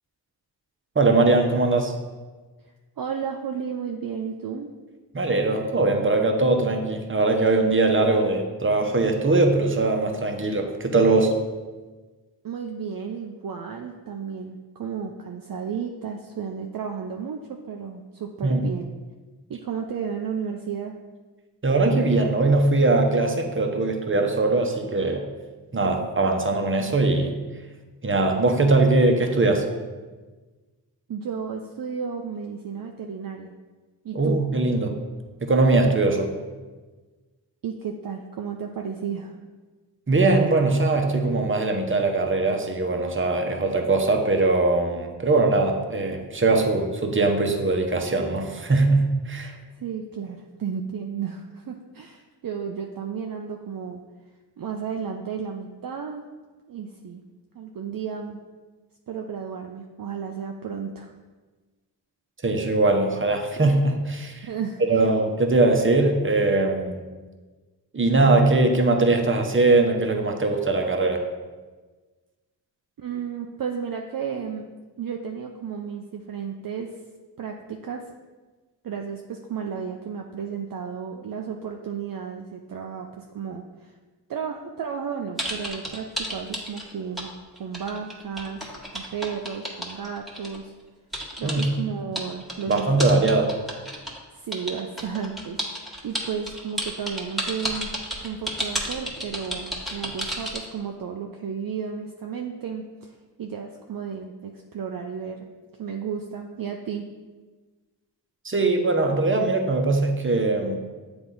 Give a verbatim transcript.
Hola Marian, ¿cómo andás? Hola Juli, muy bien. ¿Y tú? Me alegro, todo bien por acá, todo tranquilo. La verdad que hoy un día largo de trabajo y de estudio, pero ya más tranquilo. ¿Qué tal vos? Muy bien, igual, también como cansadita, estudiando y trabajando mucho, pero súper Mm. bien. ¿Y cómo te veo en la universidad? La verdad que bien, hoy no fui a clases, pero tuve que estudiar solo, así que nada, avanzando con eso y, y nada. ¿Vos qué tal? ¿Qué, qué estudias? Yo estudio medicina veterinaria. ¿Y tú? Uh, qué lindo. Economía estudio yo. ¿Y qué tal? ¿Cómo te ha parecido? Bien, bueno, ya estoy como más de la mitad de la carrera, así que bueno, ya es otra cosa, pero, pero bueno, nada, eh, lleva su, su tiempo y su dedicación, ¿no? Sí, claro, te entiendo. Yo, yo también ando como más adelante de la mitad y sí, algún día espero graduarme. Ojalá sea pronto. Sí, yo igual, ojalá. Pero, ¿qué te iba a decir? Eh, y nada, ¿qué, qué materia estás haciendo? ¿Qué es lo que más te gusta de la carrera? Mm, pues mira que yo he tenido como mis diferentes prácticas, gracias pues como a la vida que me ha presentado las oportunidades. He trabajado pues como, trabajo, trabajo no, pero he practicado así como que con vacas, con perros, con gatos. Creo que es Mm, como los bastante variado. enfoques, sí, bastante. Y pues como que todavía no sé qué enfoque va a hacer, pero me ha gustado pues como todo lo que he vivido honestamente y ya es como de explorar y ver qué me gusta. ¿Y a ti? Sí, bueno, en realidad mira lo que me pasa es que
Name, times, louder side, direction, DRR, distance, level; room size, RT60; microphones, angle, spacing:
voice 1, 0.9-1.9 5.1-11.4 18.4-18.6 21.6-25.3 25.7-27.3 28.0-29.6 34.1-35.0 35.4-36.3 40.1-49.5 62.4-64.5 64.8-67.1 67.9-71.2 91.4-91.8 92.7-93.5 108.4-110.8, right 2 dB, 25° right, 3 dB, 1.0 m, -21 dB
voice 2, 3.0-4.7 12.4-18.9 19.5-20.9 31.1-33.5 34.0-34.4 37.6-39.4 49.8-54.0 54.6-56.2 56.7-57.2 57.5-58.4 59.1-61.1 64.4-65.1 73.0-74.6 75.0-76.9 77.4-78.1 78.8-83.9 84.3-88.6 88.9-90.7 91.3-92.9 93.2-93.3 94.3-97.9 98.2-105.4 105.8-107.0, right 7 dB, 50° right, 2 dB, 0.6 m, -33 dB
sound 1, 85.4-87.3 87.6-90.6 91.1-91.7 92.2-94.2 94.5-100.7, equal, ahead, 1.4 m, -31 dB
7.8 x 3.5 x 3.9 m, 1.3 s
cardioid pair, 40°, 44 cm